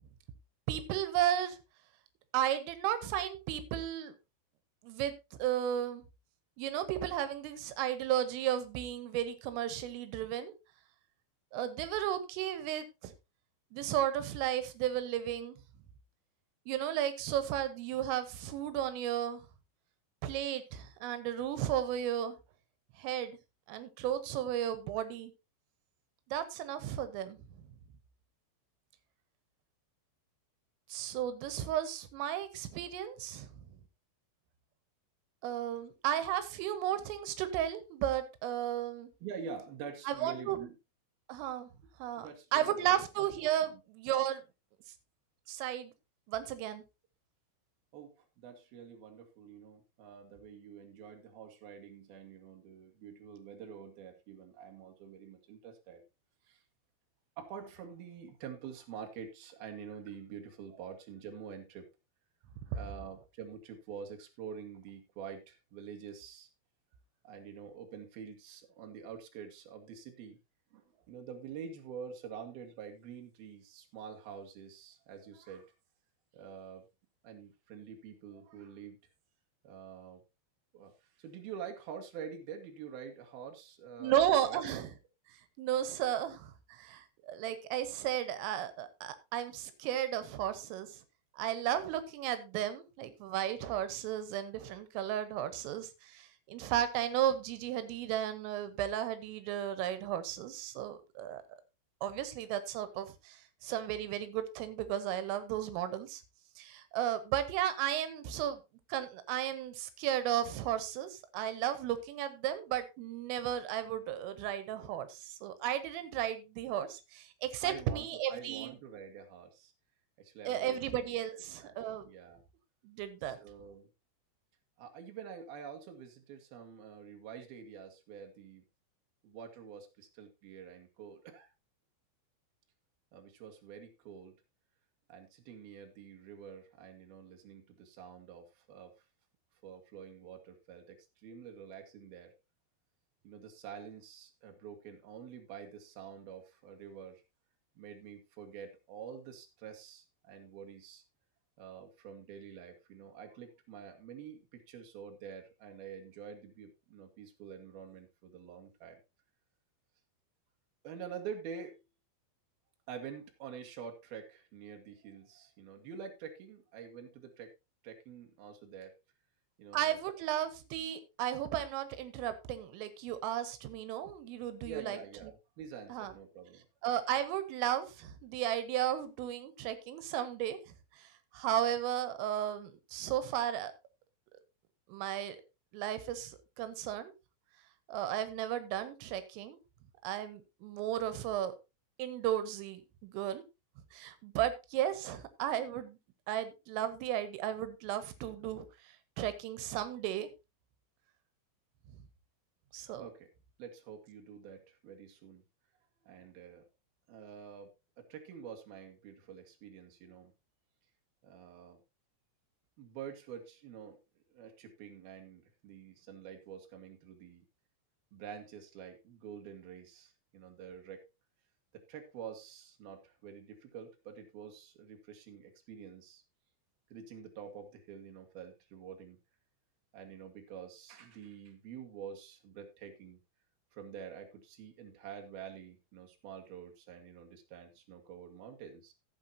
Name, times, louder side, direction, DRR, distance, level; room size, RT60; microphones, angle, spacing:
voice 1, 0.7-1.6 2.3-4.2 4.8-5.1 5.4-6.0 6.6-10.5 11.5-13.1 13.7-15.6 16.7-19.4 20.2-22.4 23.0-23.4 23.7-25.3 26.3-27.4 30.9-33.5 35.4-39.1 40.1-40.6 41.3-41.7 42.0-44.4 45.5-45.9 46.3-46.8 62.7-62.8 84.0-84.9 85.6-91.0 91.3-101.4 102.0-106.2 106.6-108.6 108.9-118.7 120.5-122.1 122.9-123.4 169.7-175.0 175.9-176.1 176.8-180.6 181.0-183.7 184.9-185.4 185.7-187.1 187.9-189.6 190.0-191.5 192.0-193.4 193.9-196.0 196.3-200.3 202.7-203.1, right 11 dB, 90° right, 12 dB, 3.7 m, -34 dB
voice 2, 39.2-40.8 42.2-43.0 43.6-43.8 47.9-56.0 56.4-56.6 57.4-61.9 62.7-66.5 67.2-70.4 70.7-75.7 76.3-76.8 77.2-79.0 79.6-80.2 80.7-84.6 117.6-119.7 120.2-120.9 121.3-121.8 122.0-122.4 123.2-123.9 124.8-128.6 129.2-131.5 133.1-134.4 135.1-138.9 139.6-142.3 143.2-147.2 147.7-151.0 151.6-159.0 160.8-161.8 162.9-167.5 167.8-168.9 169.6-170.0 174.6-176.7 203.0-203.3 203.6-205.4 206.1-206.6 207.1-210.3 211.2-211.8 212.8-214.0 214.3-217.4 218.1-221.1 221.7-226.2 226.9-229.2 229.9-233.2 233.7-238.9, right 7 dB, 60° right, 3 dB, 3.4 m, -47 dB
15.5 x 8.5 x 2.8 m, 0.26 s
omnidirectional pair, 5.7 m